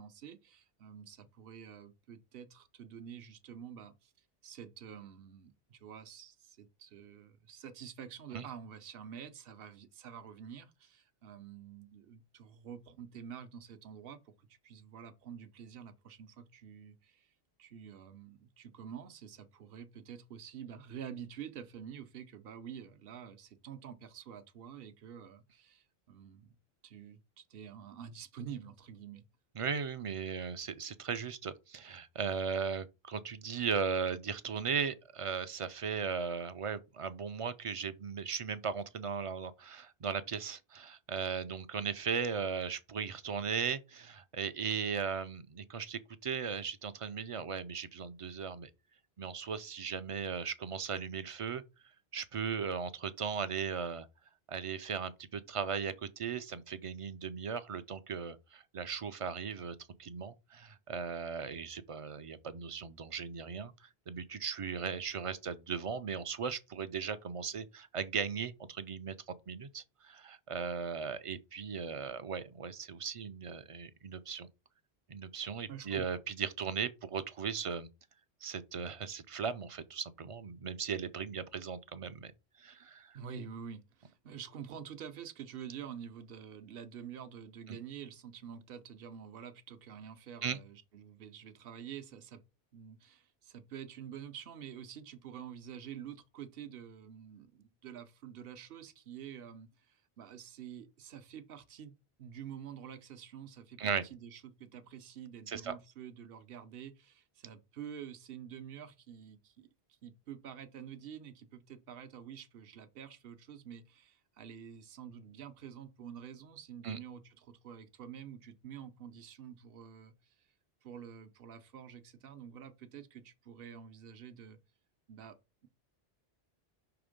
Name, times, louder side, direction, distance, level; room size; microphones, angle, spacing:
voice 1, 0.0-4.1 4.4-17.3 17.6-26.5 26.8-29.2 75.7-76.1 83.1-92.4 92.7-101.9 102.2-120.5 120.8-124.6 125.1-125.4, right 8 dB, 65° right, 0.9 m, -48 dB
voice 2, 29.6-48.7 49.2-51.6 52.1-54.1 54.5-69.1 69.5-74.5 75.1-77.9 78.4-82.3 82.6-83.2 87.7-87.8 90.4-90.6 103.8-104.1 105.5-105.7 116.8-117.0, right 6 dB, 50° right, 0.4 m, -37 dB
5.8 x 3.4 x 5.1 m
omnidirectional pair, 1.1 m